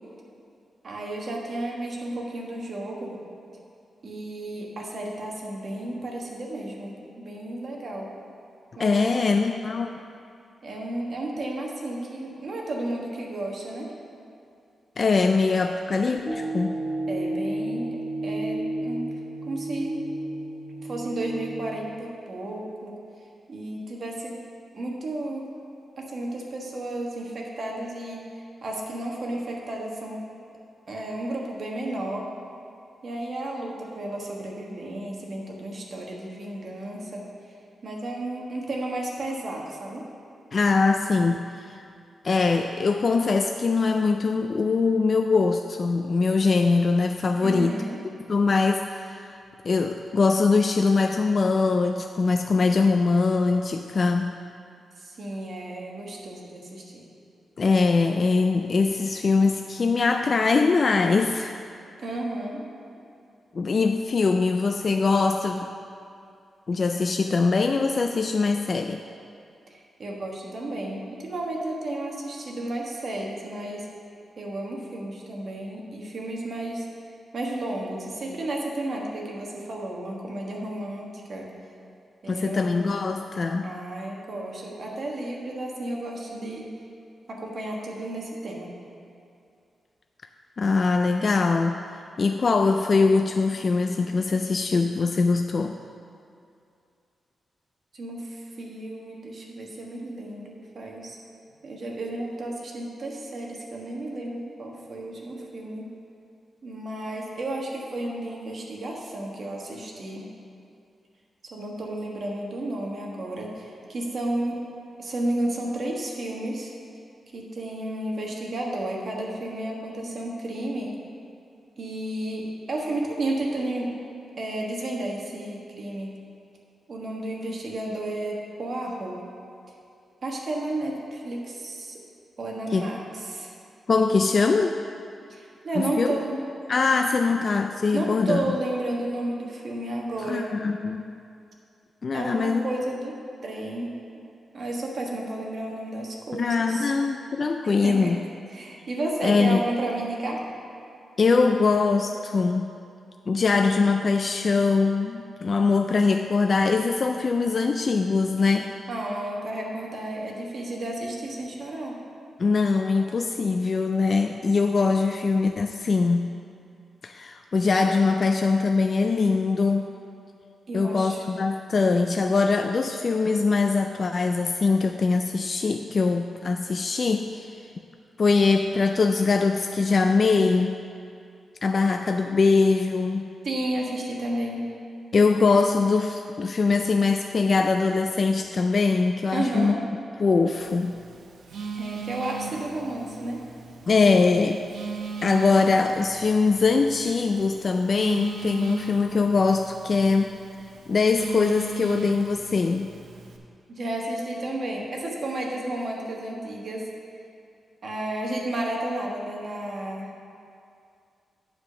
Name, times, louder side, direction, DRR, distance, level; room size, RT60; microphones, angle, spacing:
voice 1, 0.8-3.2 4.0-8.1 8.8-9.3 10.6-13.9 17.1-18.0 18.2-19.0 19.5-20.0 20.8-23.0 23.5-24.3 24.7-25.5 26.0-30.2 30.9-32.3 33.0-37.3 37.8-40.0 47.4-48.0 55.0-57.0 62.0-62.6 69.7-73.9 74.4-76.9 77.3-81.5 82.2-83.0 83.6-86.7 87.3-88.7 97.9-101.2 101.6-105.9 106.6-110.3 111.4-114.6 115.0-116.7 117.3-120.9 121.8-123.9 124.4-126.1 126.9-129.2 130.2-132.0 132.4-133.5 135.3-136.4 137.3-137.4 137.9-140.5 142.1-143.1 143.4-143.9 144.5-147.0 147.6-148.1 148.5-150.4 158.9-162.0 170.7-171.2 183.4-184.7 189.3-189.8 191.8-193.4 203.7-206.9 207.8-210.1, right 1 dB, 45° right, -1 dB, 1.4 m, -32 dB
voice 2, 8.8-10.0 15.0-16.7 40.5-41.8 42.2-47.8 48.3-49.4 49.6-54.3 57.6-61.5 63.5-65.7 66.7-69.0 82.3-83.7 90.6-91.9 92.2-95.8 132.7-132.9 133.9-134.8 135.8-136.2 136.7-138.6 140.2-141.0 142.0-142.7 146.4-148.2 149.2-149.6 151.2-152.7 153.3-158.7 162.4-166.3 167.0-169.9 170.7-177.7 178.2-180.8 181.6-183.3 185.1-191.0 193.9-194.6 195.2-200.3 200.9-202.9, left 4 dB, 40° left, 5 dB, 0.3 m, -22 dB
sound 1, 16.3-21.8, right 1 dB, 10° right, 0.9 m, -31 dB
Telephone, 190.5-203.4, right 5 dB, 80° right, 0.9 m, -38 dB
9.4 x 5.0 x 6.7 m, 2.5 s
wide cardioid pair, 140°, 0 cm